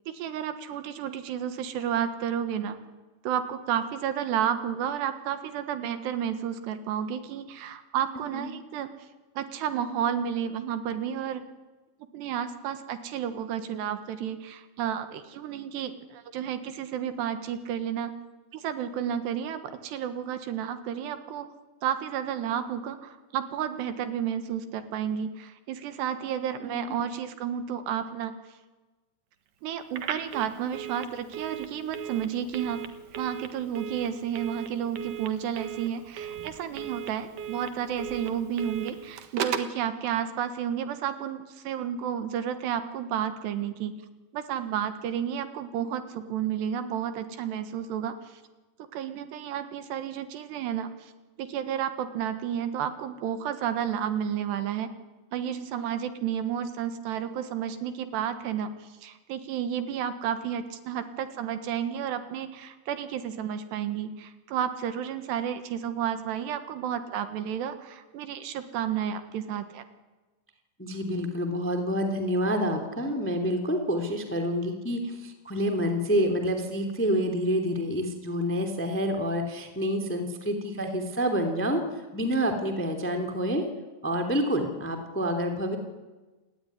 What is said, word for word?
देखिए, अगर आप छोटी-छोटी चीज़ों से शुरुआत करोगे ना, तो आपको काफ़ी ज़्यादा लाभ होगा और आप काफ़ी ज़्यादा बेहतर महसूस कर पाओगे कि आपको ना हुँ, एक अच्छा माहौल मिले वहाँ पर भी और अपने आस-पास अच्छे लोगों का चुनाव करिए। अ, यूँ नहीं कि अ, जो है किसी से भी बातचीत कर लेना, ऐसा बिल्कुल ना करिए। आप अच्छे लोगों का चुनाव करिए, आपको काफ़ी ज़्यादा लाभ होगा, आप बहुत बेहतर भी महसूस कर पाएँगी। इसके साथ ही अगर मैं और चीज़ कहूँ तो आप ना अपने ऊपर एक आत्मविश्वास रखिए और ये मत समझिए कि हाँ, वहाँ के तो लोग ही ऐसे हैं, वहाँ के लोगों की बोलचाल ऐसी है। ऐसा नहीं होता है, बहुत सारे ऐसे लोग भी होंगे जो देखिए आपके आस-पास ही होंगे, बस आप उनसे उनको ज़रूरत है आपको बात करने की। बस आप बात करेंगे, आपको बहुत सुकून मिलेगा, बहुत अच्छा महसूस होगा। तो कहीं न कहीं आप ये सारी जो चीज़ें हैं ना, देखिए अगर आप अपनाती हैं तो आपको बहुत ज़्यादा लाभ मिलने वाला है। और ये जो सामाजिक नियमों और संस्कारों को समझने की बात है ना, देखिए, ये भी आप काफ़ी हच हद तक समझ जाएँगी और अपने तरीके से समझ पाएँगी। तो आप ज़रूर इन सारे चीज़ों को आज़माइए, आपको बहुत लाभ मिलेगा। मेरी शुभकामनाएँ आपके साथ हैं। जी, बिल्कुल, बहुत-बहुत धन्यवाद आपका। मैं बिल्कुल कोशिश करूँगी कि खुले मन से मतलब सीखते हुए धीरे-धीरे इस जो नए शहर और नई संस्कृति का हिस्सा बन जाऊँ, बिना अपनी पहचान खोए और बिल्कुल, आपको अगर भवि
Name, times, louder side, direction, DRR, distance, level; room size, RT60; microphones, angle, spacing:
voice 1, 0.1-2.8 3.2-8.9 9.4-11.5 12.1-18.1 18.5-21.5 21.8-28.3 29.6-32.8 33.2-44.0 44.3-48.2 48.9-51.1 51.4-55.0 55.3-69.8, right 9 dB, 75° right, 9 dB, 3.6 m, -31 dB
Telephone, 29.9-39.8, right 8 dB, 60° right, 2.6 m, -37 dB
voice 2, 70.8-83.7 84.0-85.8, equal, 5° left, 6 dB, 1.9 m, -28 dB
28.5 x 19.0 x 9.8 m, 1.2 s
omnidirectional pair, 5.0 m